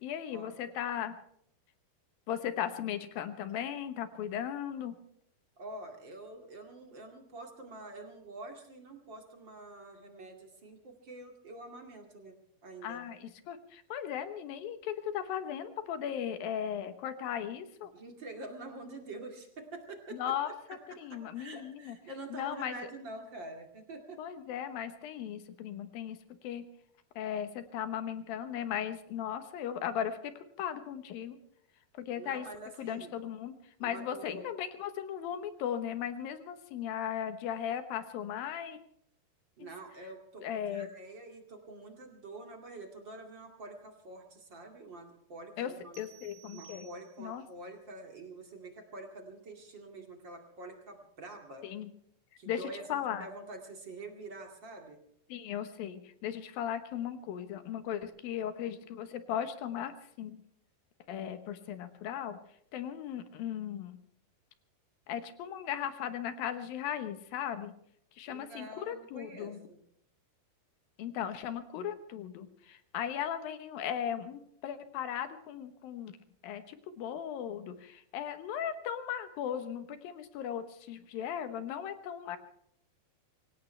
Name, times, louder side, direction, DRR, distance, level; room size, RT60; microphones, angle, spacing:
voice 1, 0.0-1.2 2.3-5.0 12.8-17.9 20.1-20.5 21.0-22.0 22.3-22.8 24.2-26.2 26.4-26.7 27.2-31.4 32.0-32.5 32.8-33.5 33.8-38.8 39.6-39.7 40.4-40.9 45.6-46.9 47.2-47.4 51.6-51.9 52.5-53.3 55.3-59.9 60.2-60.4 61.1-62.4 62.7-64.0 65.1-67.7 68.2-69.6 71.0-76.2 76.4-82.4, left 9 dB, 70° left, 9 dB, 2.7 m, -37 dB
voice 2, 5.6-13.0 17.9-20.2 20.5-20.8 21.1-24.2 32.2-33.1 33.8-34.5 39.6-46.0 46.5-51.7 52.4-55.0 68.3-69.8, right 2 dB, 35° right, 3 dB, 2.2 m, -47 dB
sound 1, 45.9-47.5, right 8 dB, 80° right, 4.2 m, -56 dB
25.0 x 17.5 x 3.3 m, 0.69 s
omnidirectional pair, 4.8 m